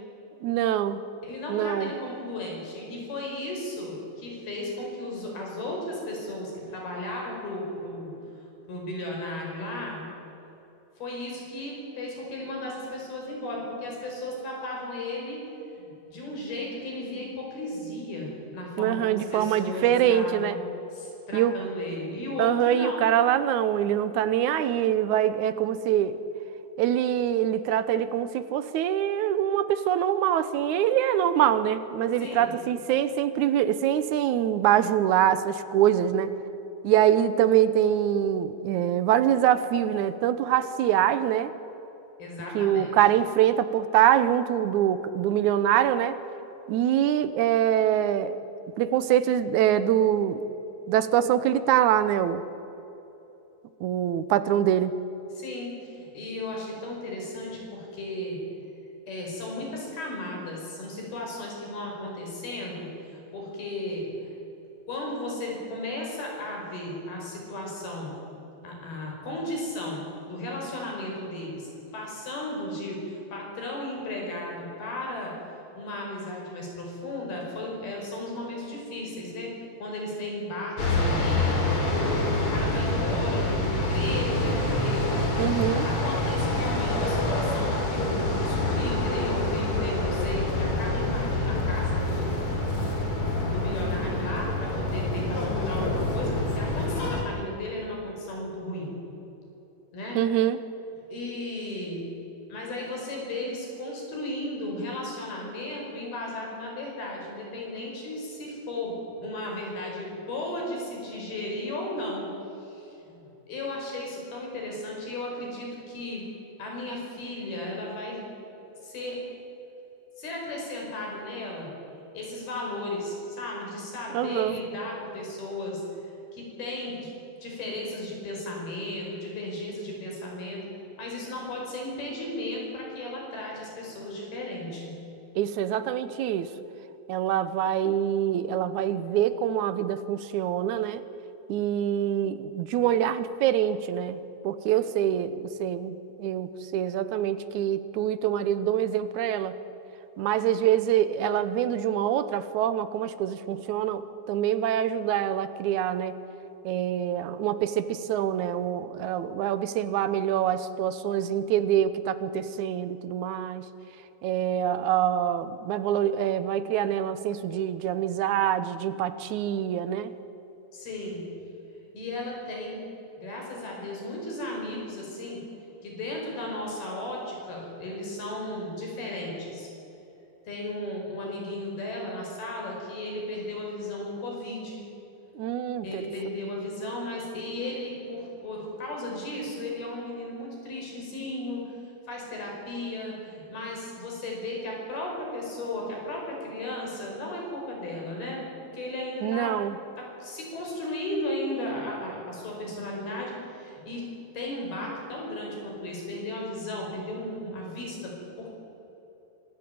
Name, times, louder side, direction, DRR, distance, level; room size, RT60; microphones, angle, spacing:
voice 1, 0.4-1.1 1.5-1.9 18.8-20.6 21.3-21.6 22.4-26.2 26.8-36.3 36.8-41.5 42.5-46.2 46.7-48.4 48.8-50.4 50.9-52.4 53.8-55.0 85.4-85.9 100.2-100.6 124.1-124.6 135.4-136.5 137.1-141.0 141.5-149.6 150.2-156.2 156.6-163.7 164.2-170.1 185.4-186.1 199.2-199.8, right 10 dB, 75° right, 13 dB, 1.9 m, -24 dB
voice 2, 1.2-8.1 8.7-10.1 11.0-15.4 15.7-20.6 20.9-23.1 32.2-32.5 42.2-42.9 55.4-58.4 59.1-64.3 64.9-68.2 68.6-75.3 75.7-85.5 85.8-92.4 93.5-98.9 99.9-100.2 101.1-102.0 102.5-112.3 112.6-116.3 116.6-118.2 118.8-119.2 120.2-121.7 122.1-125.8 126.1-127.1 127.4-130.6 131.0-134.9 170.7-171.2 171.9-172.8 173.2-175.4 175.8-179.7 180.5-184.8 185.8-191.8 192.1-198.4 198.7-199.6 200.0-204.1 204.3-208.5, left 1 dB, 85° left, -1 dB, 7.1 m, -35 dB
sound 1, 80.8-97.2, left 2 dB, 40° left, 4.0 m, -26 dB
25.5 x 14.0 x 9.4 m, 3.0 s
omnidirectional pair, 4.3 m